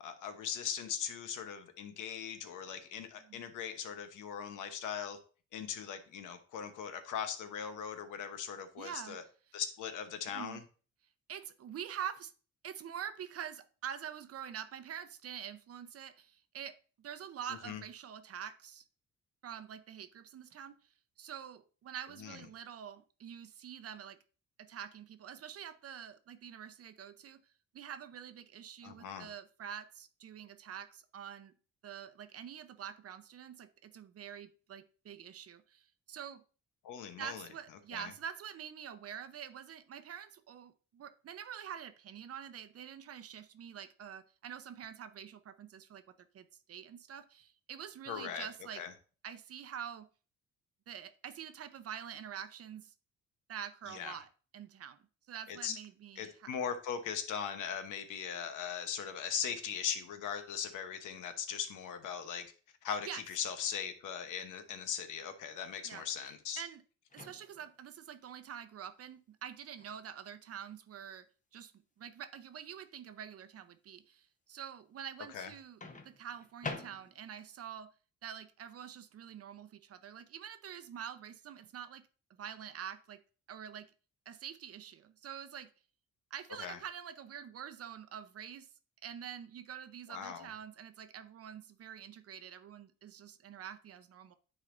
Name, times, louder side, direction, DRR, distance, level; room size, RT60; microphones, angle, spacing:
voice 1, 0.0-5.2 5.5-9.2 9.5-10.6 17.6-17.8 22.2-22.4 28.8-29.3 36.8-37.5 37.9-38.1 48.1-48.5 48.7-48.9 53.9-54.2 55.5-55.8 56.2-62.4 62.8-66.6 75.3-75.5 86.6-86.8 90.1-90.5, left 7 dB, 85° left, 8 dB, 1.0 m, -39 dB
voice 2, 8.8-9.2 10.3-10.6 11.3-12.3 12.6-18.8 19.4-20.8 21.2-24.2 24.7-27.4 27.7-31.5 31.8-36.4 37.2-48.8 49.2-50.1 50.9-52.9 53.5-55.0 55.3-56.5 62.9-63.2 65.8-66.1 66.6-66.8 67.1-71.2 71.5-71.7 72.0-75.8 76.0-77.9 78.2-82.0 82.3-83.2 83.5-83.9 84.3-85.7 86.3-88.7 89.0-94.3, right 8 dB, 50° right, 11 dB, 0.7 m, -46 dB
Microwave oven, 67.1-67.8 69.8-70.0 75.8-77.4, left 3 dB, 25° left, 0.9 m, -45 dB
9.8 x 4.1 x 2.5 m, 0.38 s
cardioid pair, 90°, 30 cm